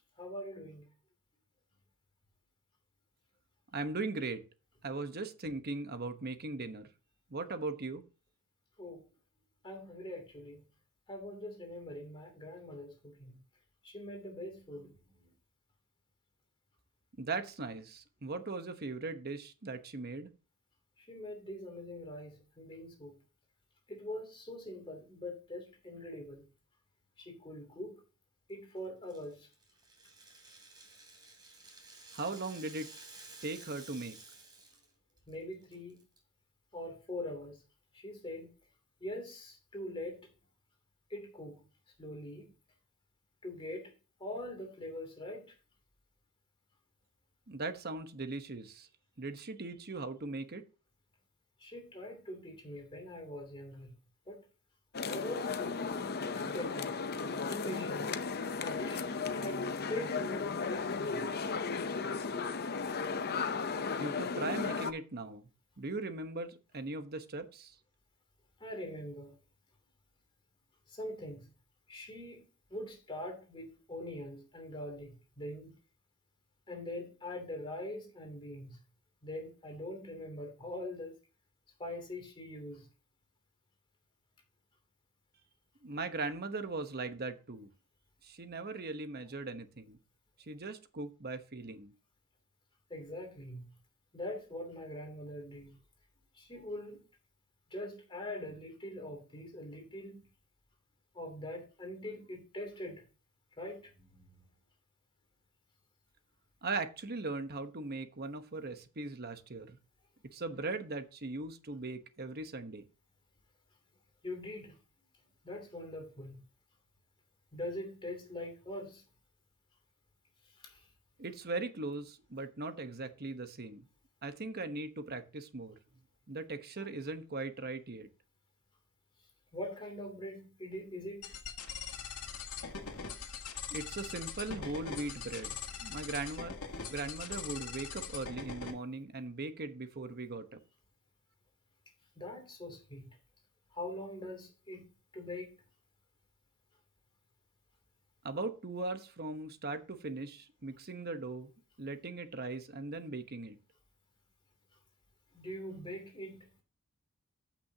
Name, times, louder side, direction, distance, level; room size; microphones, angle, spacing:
voice 1, 0.2-0.9 8.8-9.0 9.6-10.6 11.1-13.4 13.8-15.3 21.0-23.2 23.9-26.4 27.2-28.0 28.5-29.5 35.3-36.0 36.7-37.6 37.9-38.5 39.0-40.3 41.1-41.6 42.0-42.5 43.4-43.9 44.2-45.5 51.6-53.9 54.3-54.4 55.1-55.8 56.4-57.0 57.5-58.1 58.6-61.2 68.6-69.4 70.9-71.5 71.9-72.4 72.7-75.8 76.7-78.8 79.2-81.2 81.8-82.9 92.9-93.7 94.1-95.8 96.3-97.0 97.7-100.2 101.1-103.0 103.6-104.5 114.2-114.8 115.4-116.4 117.5-119.0 120.4-120.9 129.5-131.3 134.6-134.7 142.2-143.1 143.7-144.9 145.1-145.5 155.3-156.6, left 1 dB, 20° left, 2.8 m, -43 dB
voice 2, 3.7-4.4 4.8-6.9 7.3-8.1 17.2-20.3 32.1-32.9 33.4-34.2 47.5-48.9 49.2-50.6 64.0-65.5 65.8-67.7 85.8-87.7 88.2-90.0 90.5-91.9 106.6-109.8 110.3-112.8 121.2-123.8 124.2-125.7 126.3-128.1 133.7-136.6 136.9-140.6 148.2-151.5 151.8-153.6, right 3 dB, 45° right, 1.0 m, -39 dB
Rattle (instrument), 29.1-34.9 35.2-35.3 35.7-36.2, right 3 dB, 20° right, 3.0 m, -54 dB
office ambience, 54.9-64.9, left 4 dB, 45° left, 0.7 m, -35 dB
sound 1, 131.2-138.7, left 6 dB, 85° left, 2.0 m, -42 dB
14.0 x 6.1 x 2.8 m
head